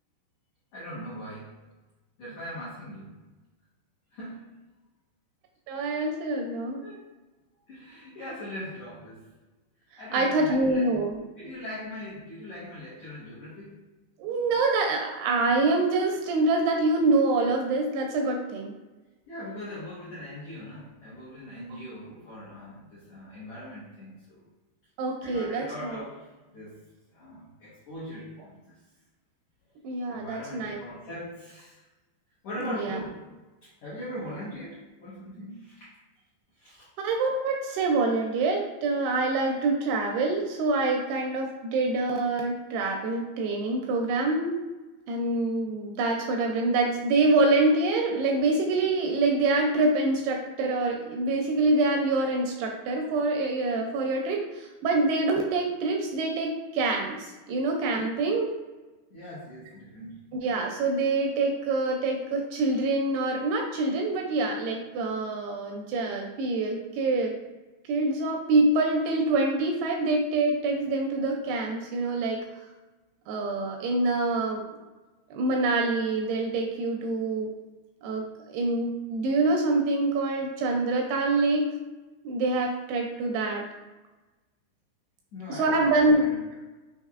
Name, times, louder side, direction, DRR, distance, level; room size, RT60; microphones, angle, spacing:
voice 1, 0.7-1.5 2.2-3.1 4.1-4.5 6.8-7.0 7.7-9.2 10.0-10.8 11.4-13.7 19.3-24.4 25.2-26.8 27.1-28.8 30.1-31.8 32.4-33.1 33.6-35.8 36.6-36.8 59.1-60.3 85.3-86.4, left 1 dB, 85° left, -10 dB, 1.4 m, -40 dB
voice 2, 5.7-6.8 10.1-11.2 14.2-18.7 25.0-26.0 29.8-30.8 32.6-33.0 37.0-44.6 45.1-58.5 60.3-67.3 67.9-72.7 73.3-74.6 75.3-77.5 78.0-78.2 78.5-81.7 82.2-83.7 85.5-86.3, right 2 dB, 85° right, 1 dB, 2.4 m, -26 dB
6.3 x 3.0 x 2.4 m, 1.2 s
omnidirectional pair, 4.9 m